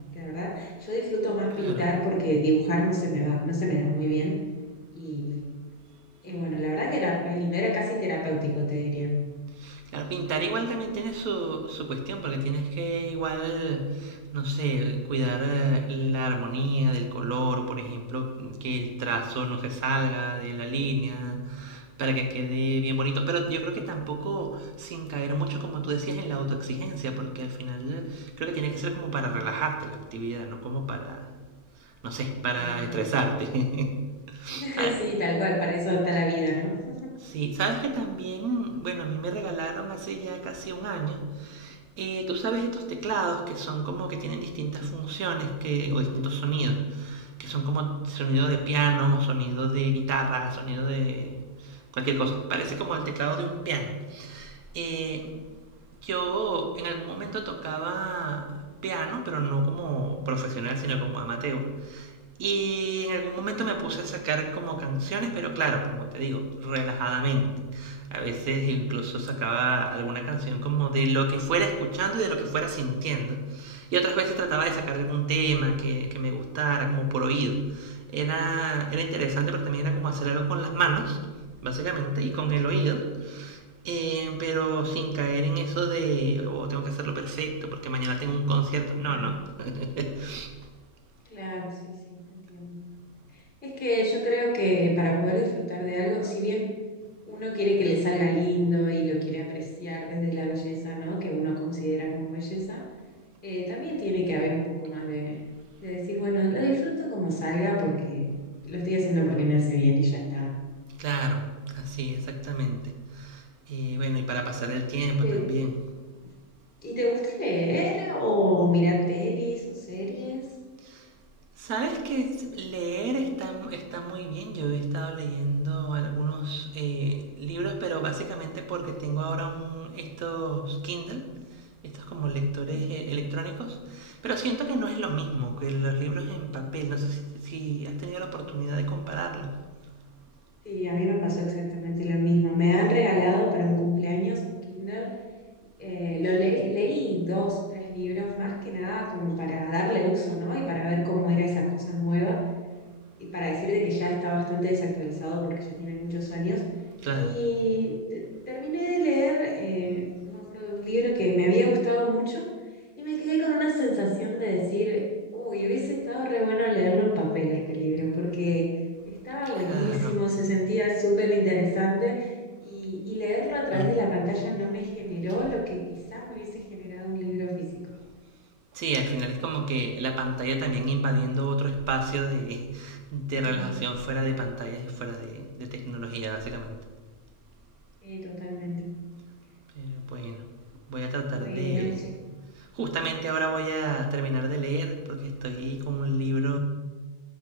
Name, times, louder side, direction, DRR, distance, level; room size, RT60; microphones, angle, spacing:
voice 1, 0.1-4.3 4.9-5.4 6.2-9.1 32.6-33.0 34.6-37.1 55.3-55.4 89.1-89.3 91.3-92.8 93.6-96.7 97.3-102.8 103.4-105.4 105.8-108.3 108.7-110.6 115.2-115.5 116.8-120.4 132.7-132.8 140.6-145.1 145.8-152.4 153.2-156.6 157.1-162.5 163.0-165.1 165.3-168.7 169.1-172.3 172.6-177.7 183.4-183.7 188.0-188.9 191.3-192.1, equal, 10° left, -1 dB, 0.8 m, -27 dB
voice 2, 9.6-31.3 32.0-34.0 34.3-34.9 37.2-51.4 51.6-55.3 56.0-58.5 58.8-62.1 62.4-81.2 81.6-83.6 83.8-90.5 111.0-111.4 111.7-115.7 120.8-121.1 121.6-131.2 131.8-139.5 157.0-157.3 169.4-170.2 173.7-173.9 178.7-186.8 189.7-190.4 190.9-192.1 192.8-196.6, right 2 dB, 85° right, 5 dB, 1.2 m, -29 dB
6.0 x 5.4 x 3.0 m, 1.4 s
omnidirectional pair, 1.5 m